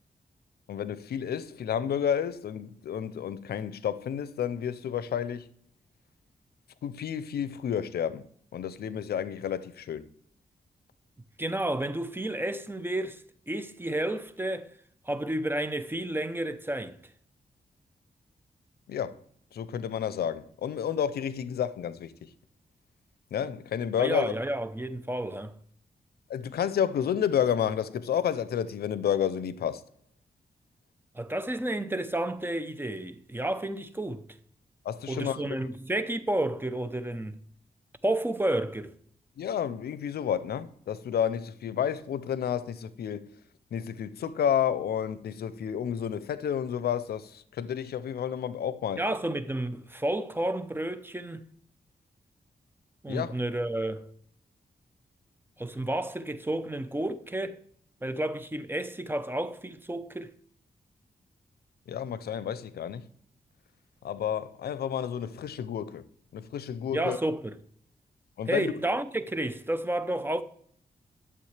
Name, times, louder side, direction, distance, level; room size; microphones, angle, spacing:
voice 1, 0.7-5.5 6.8-8.2 8.5-10.1 18.9-19.2 19.5-22.1 23.3-24.4 26.3-29.8 34.9-35.6 39.4-43.3 43.7-49.0 53.1-53.4 61.9-63.1 64.0-66.0 66.3-67.2 68.4-68.7, left 8 dB, 90° left, 0.5 m, -30 dB
voice 2, 11.4-14.7 15.1-17.0 24.0-25.5 31.1-34.3 35.1-37.4 38.0-38.9 49.0-51.4 53.0-54.0 55.6-57.6 58.0-60.3 66.9-67.6 68.5-70.4, right 1 dB, 15° right, 0.7 m, -31 dB
11.5 x 7.0 x 3.2 m
cardioid pair, 75°, 16 cm